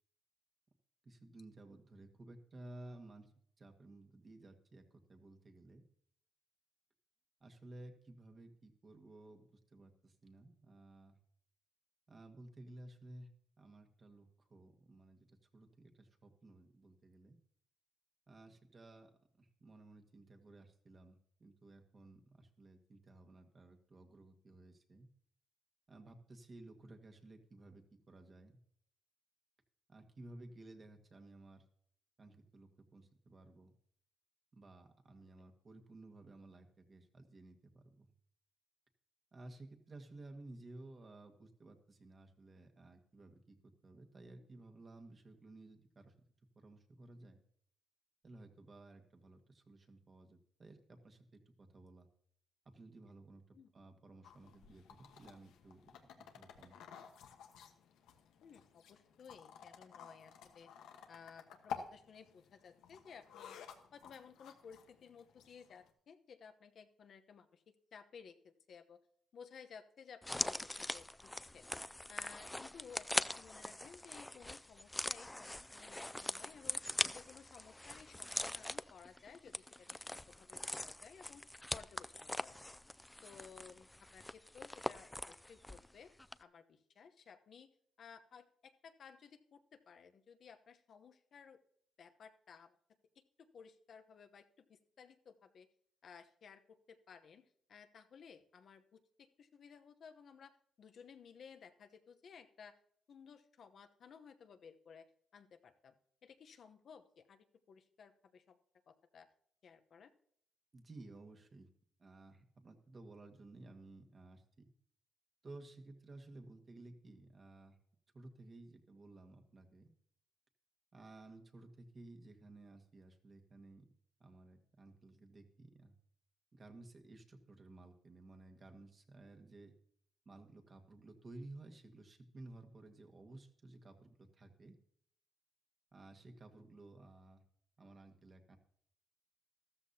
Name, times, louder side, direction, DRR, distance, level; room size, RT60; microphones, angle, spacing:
voice 1, 1.0-3.3 3.6-5.8 7.4-11.2 12.1-13.3 13.6-17.4 18.3-19.1 19.4-25.1 25.9-28.6 29.9-31.6 32.2-33.7 34.5-38.1 39.3-43.6 43.8-46.1 46.5-47.4 48.2-52.1 52.6-55.8 56.3-56.8 110.7-111.7 112.0-114.4 115.4-117.8 118.1-119.9 120.9-123.8 124.2-126.0 126.5-129.7 130.2-134.7 135.9-137.4 137.8-138.6, right 2 dB, 35° right, 4 dB, 1.7 m, -56 dB
sound 1, 54.2-65.9, left 7 dB, 90° left, 1.2 m, -53 dB
voice 2, 58.4-60.7 61.1-61.5 61.8-63.6 63.9-67.6 67.9-69.0 69.3-71.6 72.1-81.4 81.7-82.8 83.2-86.1 86.4-87.7 88.0-91.6 92.0-92.7 93.2-95.7 96.0-102.8 103.1-105.1 105.3-105.9 106.2-108.6 108.9-109.3 109.6-110.1, left 6 dB, 55° left, 8 dB, 0.9 m, -57 dB
plant crackle, 70.2-85.9 86.2-86.3, left 1 dB, 10° left, 0.3 m, -42 dB
13.5 x 13.5 x 2.8 m, 0.64 s
cardioid pair, 90°, 0 cm